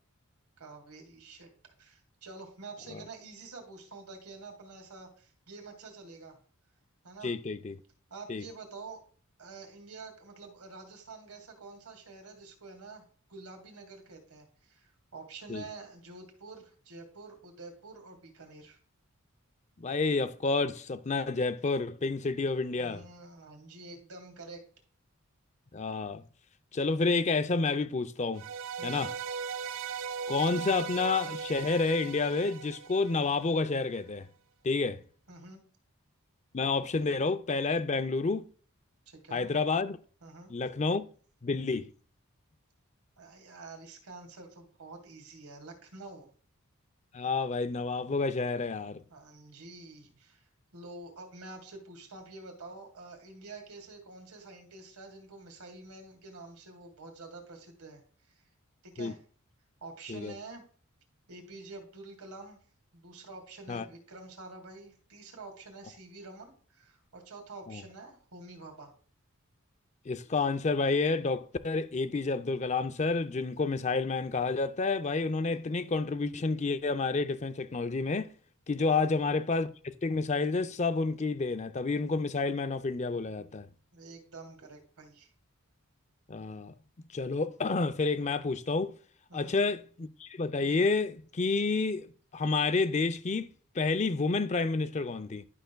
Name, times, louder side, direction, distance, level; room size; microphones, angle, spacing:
voice 1, 0.6-1.5 1.8-6.4 7.0-7.3 8.1-9.0 9.4-13.0 13.3-18.8 22.8-24.6 28.8-29.1 35.3-35.7 39.1-39.5 40.2-40.5 43.2-46.3 49.1-58.4 58.8-59.2 59.8-60.6 61.3-62.6 62.9-68.9 78.9-79.1 83.9-85.3 89.3-89.6, right 3 dB, 90° right, 2.2 m, -48 dB
voice 2, 7.2-7.8 8.3-8.4 15.5-15.6 19.8-23.0 25.7-26.2 26.7-28.4 28.8-29.1 30.3-34.3 34.6-35.0 36.5-38.5 39.3-40.0 40.5-41.0 41.4-41.9 47.1-49.0 59.0-59.1 60.1-60.3 63.7-63.9 67.7-67.8 70.1-78.3 78.7-83.7 86.3-86.7 87.1-88.9 89.3-95.5, left 3 dB, 30° left, 0.5 m, -29 dB
sound 1, 28.3-33.6, right 6 dB, 60° right, 0.4 m, -38 dB
11.5 x 6.5 x 2.2 m
head